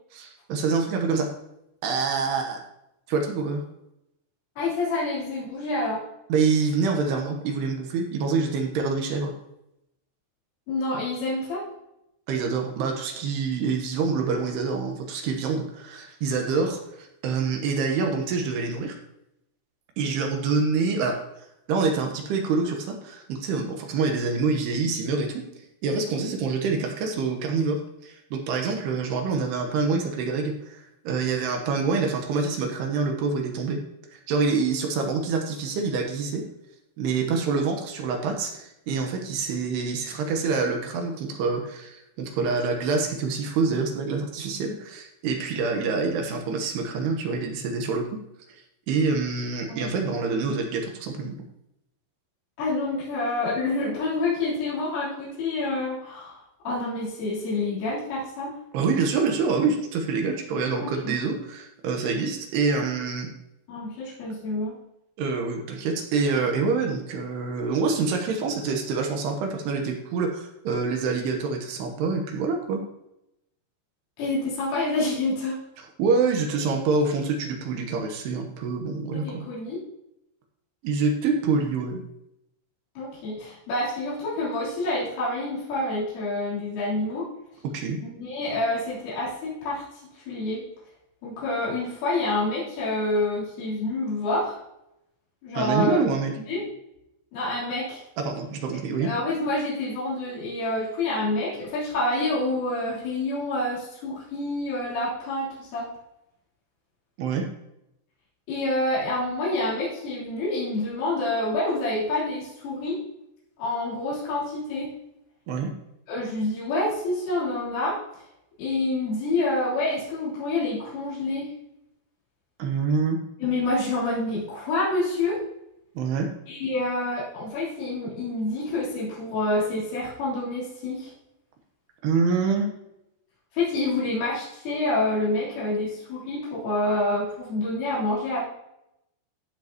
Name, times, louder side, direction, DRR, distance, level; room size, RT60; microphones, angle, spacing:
voice 1, 0.1-1.3 1.8-2.6 3.1-3.6 6.3-9.3 12.3-19.0 20.0-21.2 21.7-25.4 25.8-33.8 34.1-36.4 37.0-48.2 48.5-48.6 48.9-51.4 58.7-63.3 65.2-72.8 75.8-79.4 80.8-82.0 87.7-88.0 95.5-96.3 98.2-99.1 107.2-107.4 115.5-115.7 122.6-123.2 126.0-126.3 132.0-132.7, right 4 dB, 75° right, 3 dB, 2.7 m, -26 dB
voice 2, 4.6-6.0 10.7-11.7 49.7-50.6 52.6-56.4 56.7-58.5 60.7-61.2 63.7-64.7 74.2-75.6 79.1-79.8 83.0-87.3 88.0-90.7 91.2-94.6 95.4-96.0 96.5-96.7 97.3-98.0 98.9-105.9 108.5-113.0 113.6-114.9 116.1-118.0 118.6-121.5 123.4-125.4 126.5-131.1 133.5-138.4, left 2 dB, 90° left, -9 dB, 6.0 m, -27 dB
15.5 x 6.2 x 3.0 m, 0.83 s
omnidirectional pair, 5.6 m